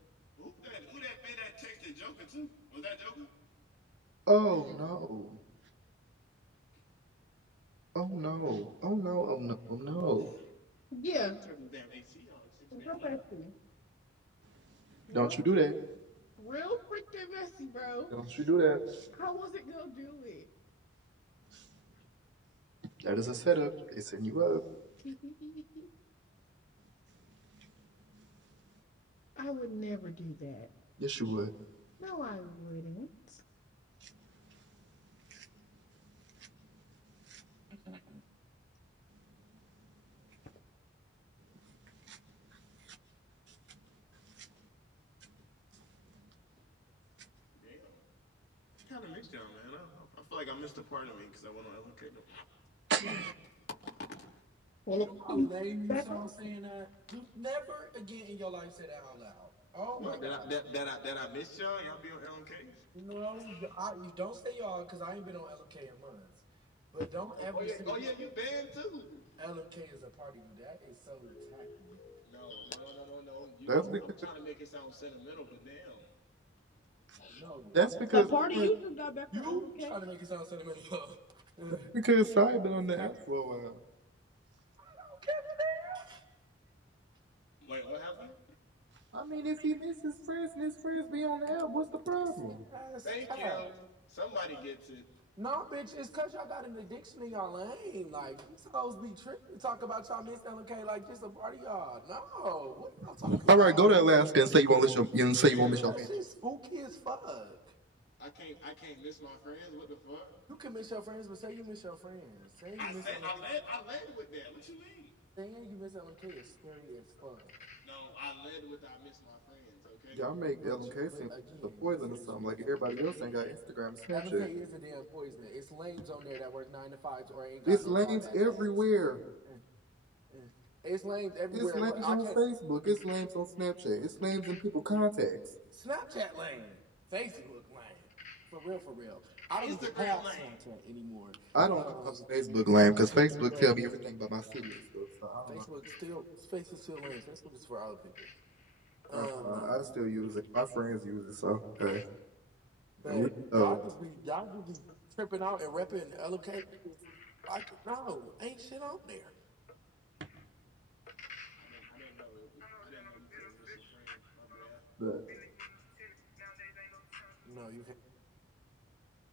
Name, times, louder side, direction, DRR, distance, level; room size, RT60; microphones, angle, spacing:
voice 1, 0.4-3.3 11.5-13.2 47.5-48.0 48.9-52.4 53.6-54.3 60.0-62.8 63.5-63.7 67.4-69.1 72.2-76.1 87.6-88.4 89.6-89.7 93.0-93.7 94.1-95.1 103.2-103.4 105.5-105.9 108.2-110.3 112.8-115.1 117.8-120.2 121.7-121.8 139.6-140.5 161.6-164.8, left 1 dB, 60° left, 0 dB, 3.6 m, -43 dB
voice 2, 4.3-5.4 7.9-10.3 15.1-15.7 18.1-19.0 23.0-24.6 31.0-31.5 35.3-35.4 37.3-37.4 42.1-42.2 52.9-53.3 73.7-74.0 77.7-78.3 78.5-78.7 81.9-83.8 89.1-92.6 103.2-105.8 120.1-121.3 121.8-124.5 127.7-129.2 131.7-135.4 141.5-141.8 142.3-145.5 149.1-152.0 153.1-153.7 165.0-165.2, right 2 dB, 70° right, 6 dB, 1.7 m, -29 dB
voice 3, 10.9-11.4 12.7-13.5 15.1-15.3 16.4-18.1 19.2-20.4 25.0-25.9 29.4-30.7 32.0-33.4 54.9-55.5 55.9-56.2 71.3-73.1 73.3-73.5 77.2-77.4 78.1-79.9 117.6-117.8 123.0-123.2 133.1-133.2 134.4-134.6 138.2-138.5 144.6-144.9 145.9-146.0 147.1-147.2 148.2-148.3 151.9-152.0 157.1-157.2 160.3-160.4 161.1-162.1 162.6-164.2 164.5-164.7 165.3-167.3, left 2 dB, 40° left, 6 dB, 1.1 m, -39 dB
voice 4, 37.7-38.2 54.9-60.5 62.9-66.3 66.9-68.0 69.4-72.0 77.3-77.8 78.2-78.6 79.3-81.9 83.0-83.1 84.8-86.2 89.6-89.7 91.5-91.6 92.1-93.7 95.4-104.0 105.8-107.6 110.5-113.3 115.4-117.5 120.4-123.1 124.1-128.7 129.5-129.6 130.3-130.5 130.8-132.4 135.7-136.8 137.1-138.1 138.5-142.3 143.5-143.7 145.5-148.3 149.1-149.8 150.2-150.4 153.0-154.8 155.2-157.0 157.5-159.3 167.5-167.9, right 2 dB, 25° right, 4 dB, 1.9 m, -42 dB
29.5 x 28.0 x 3.9 m, 0.87 s
head